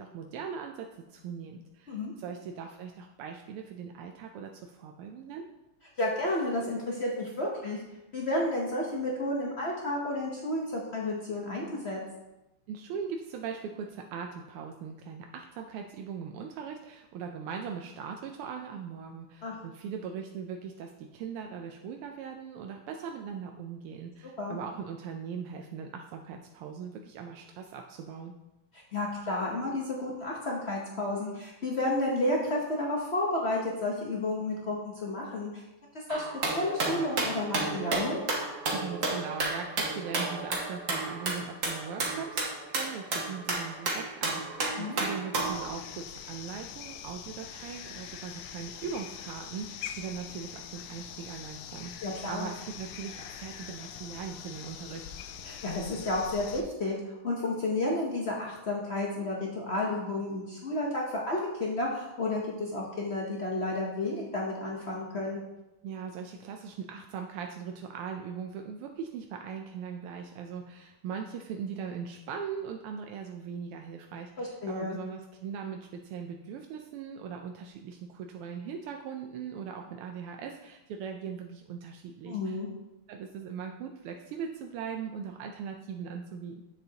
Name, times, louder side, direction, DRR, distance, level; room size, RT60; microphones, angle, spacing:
voice 1, 0.0-5.4 12.7-28.3 38.7-55.0 65.8-82.6 83.1-86.6, right 6 dB, 85° right, 3 dB, 1.5 m, -40 dB
voice 2, 6.0-7.8 8.1-12.0 19.4-19.5 24.4-24.6 28.7-35.6 35.9-36.3 36.5-38.2 44.8-45.0 52.0-52.5 55.4-65.4 74.4-75.0 82.3-82.7, left 2 dB, 55° left, -2 dB, 0.7 m, -31 dB
sound 1, 36.1-45.7, right 3 dB, 50° right, 1.6 m, -32 dB
sound 2, 45.4-56.6, left 9 dB, 85° left, 1.5 m, -43 dB
7.9 x 6.7 x 2.8 m, 0.97 s
omnidirectional pair, 2.4 m